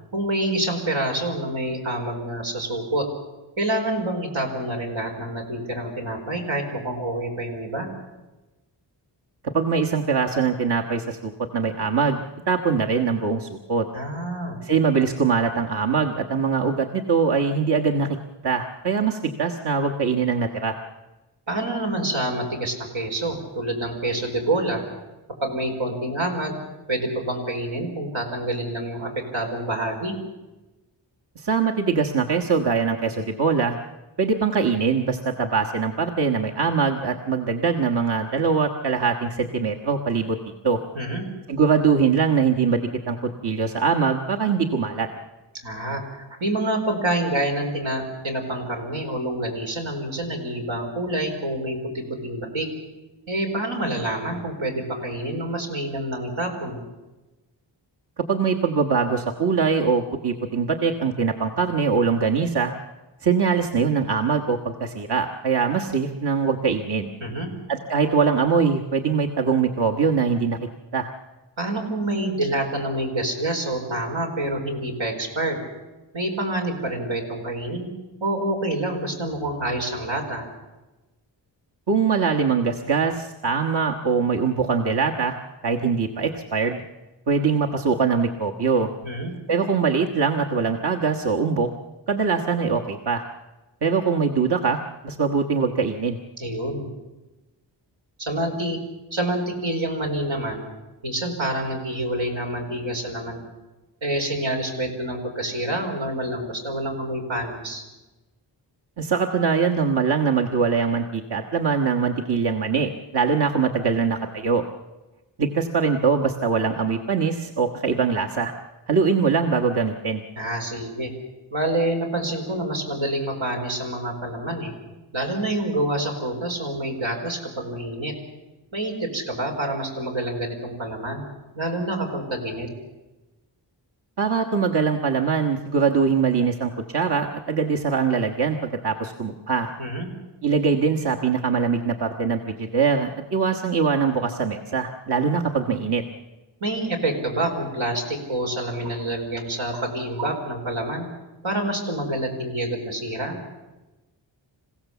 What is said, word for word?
Kung may isang piraso na may amag na sa supot, kailangan bang itapon na rin lahat ng natitirang tinapay kahit mukhang okay pa yung iba? Kapag may isang piraso ng tinapay sa supot na may amag, itapon na rin ang buong supot. Ah, Kasi mabilis kumalat ang amag at ang mga ugat nito ay hindi agad nakikita, kaya mas ligtas na huwag kainin ang natira. paano naman sa matigas na keso tulad ng keso de bola? Kapag may konting amag, pwede pa bang kainin kung tatanggalin lang yung apektadong bahagi? Sa matitigas na keso gaya ng keso de bola, pwede pang kainin basta tabasin ang parte na may amag at magdagdag ng mga dalawat kalahating sentimetro palibot dito. Mhm. Siguraduhin lang na hindi madikit ang kutsilyo sa amag para hindi kumalat. Ah, may mga pagkain gaya ng tina tinapang karne o longganisa na minsan nag-iiba ang kulay kung may puti-puting batik. Eh, paano malalaman kung pwede pa kainin o mas mainam nang itapon? Kapag may pagbabago sa kulay o puti-puting batik ang tinapang karne o longganisa, senyales na yun ng amag o pagkasira, kaya mas safe nang huwag kainin. Mhm. At kahit walang amoy, pwedeng may tagong mikrobyo na hindi nakikita. Paano kung may delata na may gasgas o tama pero hindi pa expired? May panganib pa rin ba itong kainin? O okay lang basta mukhang ayos ang lata? Kung malalim ang gasgas, tama o may umpok ang delata, kahit hindi pa expired, pwedeng mapasukan ng mikrobyo. Mhm. Pero kung maliit lang at walang tagas o umbok, kadalasan ay okay pa. Pero kung may duda ka, mas mabuting huwag kainin. Ayun. Sa manti sa mantikilyang mani naman, minsan parang naghihiwalay na ang mantika sa laman. Eh, senyales ba ito ng pagkasira o normal lang basta walang amoy panis? Sa katunayan, normal lang na maghiwalay ang mantika at laman ng mantikilyang mani, lalo na kung matagal na nakatayo. Ligtas pa rin to basta walang amoy panis o kakaibang lasa. Haluin mo lang bago gamitin. Ah, sige. Bale, napansin ko na mas madaling mapanis sa mga palaman eh. Lalo na yung gawa sa prutas o may gatas kapag mainit. May tips ka ba para mas tumagal ang ganitong palaman? Lalo na kapag taginit? Para tumagal ang palaman, siguraduhin malinis ang kutsara at agad isara ang lalagyan pagkatapos kumuha. Mhm. Ilagay din sa pinakamalamig na parte ng frigidaire at iwasang iwanang bukas sa mesa, lalo na kapag mainit. May epekto ba kung plastic o salamin ang lalagyan sa pag-iimbak ng palaman para mas tumagal at hindi agad nasira?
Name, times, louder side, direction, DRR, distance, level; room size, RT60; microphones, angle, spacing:
voice 1, 0.1-3.0 3.6-7.9 13.9-14.6 21.5-24.8 25.4-26.6 26.9-30.2 40.9-41.3 45.6-46.0 46.4-52.7 53.3-56.9 67.2-67.5 71.6-75.6 76.1-77.9 78.2-80.5 89.0-89.3 96.4-96.9 98.2-98.8 99.1-100.7 101.0-103.4 104.0-107.8 120.4-121.1 121.5-124.7 125.1-128.1 128.7-131.2 131.5-132.7 139.8-140.1 146.6-151.1 151.4-153.4, right 1 dB, 90° right, 2 dB, 4.7 m, -27 dB
voice 2, 9.4-13.9 14.6-18.1 18.4-20.8 31.4-33.8 34.2-40.8 41.5-45.1 58.2-62.7 63.2-67.1 67.7-70.6 70.9-71.1 81.9-85.3 85.6-86.8 87.3-88.9 89.5-91.7 92.1-93.2 93.8-96.2 109.0-114.6 115.4-118.5 118.9-120.2 134.2-139.7 140.4-146.0, right 5 dB, 60° right, 1 dB, 1.4 m, -22 dB
27.5 x 16.0 x 7.2 m, 1.1 s
wide cardioid pair, 90°, 45 cm